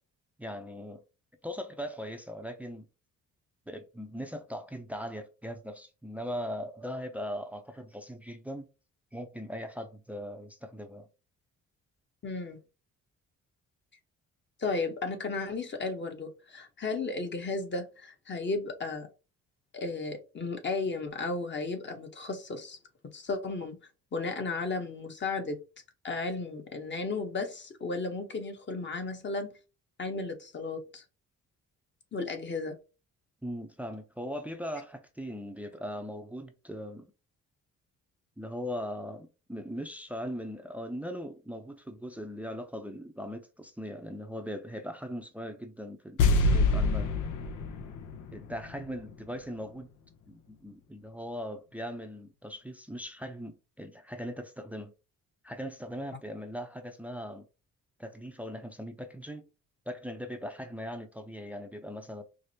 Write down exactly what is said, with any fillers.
يعني بتوصل كفاءة كويسة، ولكن ب- بنسب تعقيد عالية في الجهاز نفسه، إنما ده هيبقى أعتقد بسيط جدا، ممكن أي حد آه، يستخدمه. مم. طيب أنا كان عندي سؤال برضو. هل الجهاز ده هيبقى آه، مقايم أو هيبقى متخصص متصمم بناء على مساعدة علم النانو بس، ولا ممكن يدخل معاه مثلا علم الاتصالات والأجهزة؟ مم، فاهمك. هو بيبقى حاجتين، بيبقى موجود آه، اللي هو م- مش علم الن- آه، النانو موجود في الجزء اللي له علاقة بال- بعملية التصنيع، لأن هو بيبقى هيبقى حجمه صغير جدا في الجزء بتاع النانو. ده حجم الديفايس الموجود اللي هو بيعمل تشخيص، مش حجم الحاجة اللي أنت تستخدمها. الحاجة اللي أنت تستخدمها بيعمل لها حاجة اسمها تغليف، أو اللي إحنا بنسميه باكجينج. باكجينج ده بيبقى حجمه يعني طبيعي، يعني بيبقى مثلا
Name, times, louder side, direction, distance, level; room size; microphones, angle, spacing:
voice 1, 0.4-1.0 1.4-2.8 3.7-8.7 9.1-11.1 33.4-37.0 38.4-47.1 48.3-49.9 50.3-54.9 55.4-57.5 58.0-59.5 59.9-62.2, equal, 5° right, 0.6 m, -39 dB
voice 2, 12.2-12.6 14.6-19.1 19.7-22.8 23.1-23.8 24.1-25.6 26.0-29.5 30.0-31.0 32.1-32.8, left 3 dB, 35° left, 1.1 m, -34 dB
sound 1, 46.2-49.4 49.7-49.8, left 3 dB, 80° left, 0.7 m, -27 dB
5.0 x 2.0 x 2.8 m
cardioid pair, 90°, 30 cm